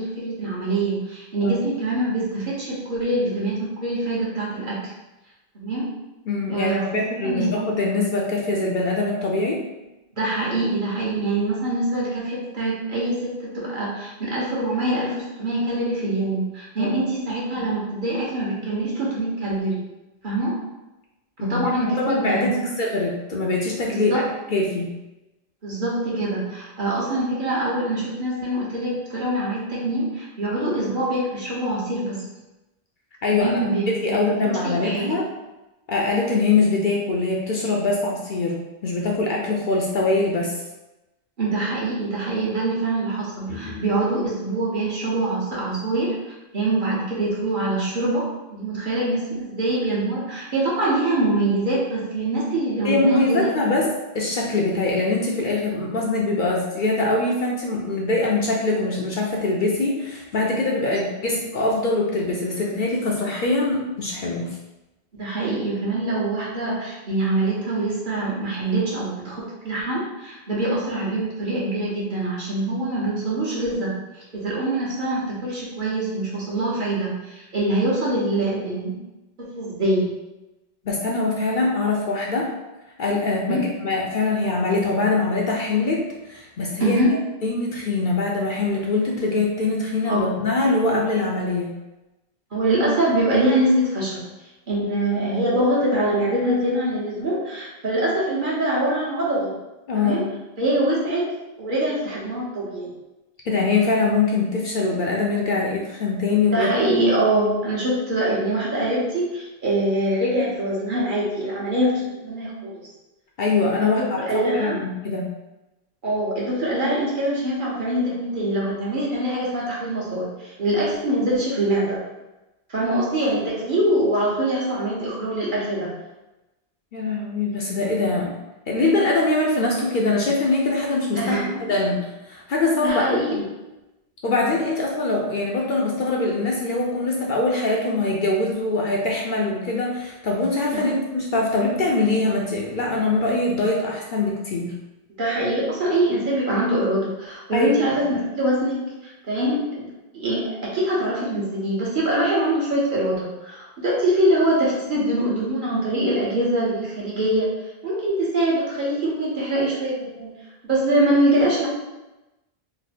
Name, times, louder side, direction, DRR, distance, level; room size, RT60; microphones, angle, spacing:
voice 1, 0.0-4.8 5.5-5.9 6.5-6.8 7.2-7.5 10.2-19.8 20.2-20.6 21.4-22.6 23.9-24.2 25.6-32.2 33.3-35.1 41.4-46.1 46.5-53.5 65.2-78.9 79.6-80.1 83.3-83.6 86.8-87.1 90.0-90.2 92.5-94.3 94.7-99.5 99.9-100.2 100.6-101.3 101.6-102.9 106.5-112.8 113.8-114.8 116.0-122.0 122.7-125.9 131.1-131.8 132.8-133.4 140.7-140.9 145.2-149.9 150.1-157.5 157.8-160.3 160.7-161.7, right 1 dB, 55° right, -6 dB, 1.1 m, -24 dB
voice 2, 6.3-9.6 16.8-17.0 21.4-21.6 21.9-24.9 33.2-33.6 33.9-35.3 35.9-40.6 43.5-43.9 52.8-53.9 54.1-64.6 80.8-82.5 83.0-87.0 87.4-91.7 99.9-100.2 103.5-106.7 113.4-115.3 126.9-128.3 128.7-133.4 134.2-144.7 147.5-147.7, left 3 dB, 60° left, -2 dB, 0.6 m, -23 dB
3.2 x 2.1 x 4.1 m, 1.0 s
omnidirectional pair, 1.1 m